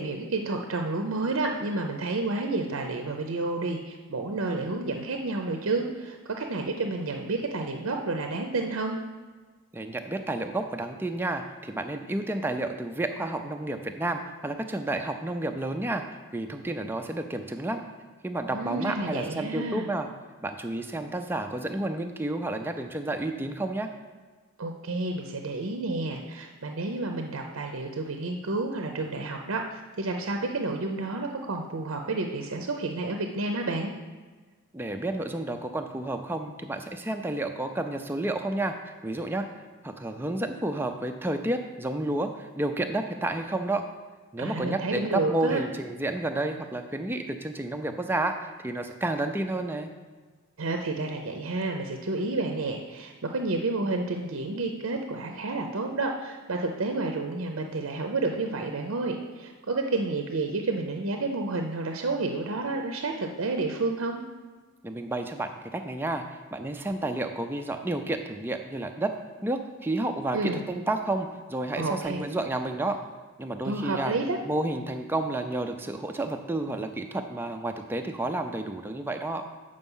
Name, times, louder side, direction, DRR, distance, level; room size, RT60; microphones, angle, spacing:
voice 1, 0.0-9.0 18.5-19.9 24.6-33.9 44.4-45.6 50.6-64.2 70.3-70.6 71.7-72.2 73.6-74.4, right 2 dB, 70° right, 3 dB, 0.6 m, -30 dB
voice 2, 9.7-16.0 16.3-17.8 18.2-20.1 20.4-23.9 34.7-39.5 39.8-43.8 44.3-49.9 64.8-66.2 66.5-69.1 69.4-73.0 73.4-74.1 74.5-79.4, right 2 dB, 10° right, 5 dB, 0.4 m, -31 dB
8.0 x 5.2 x 5.5 m, 1.4 s
head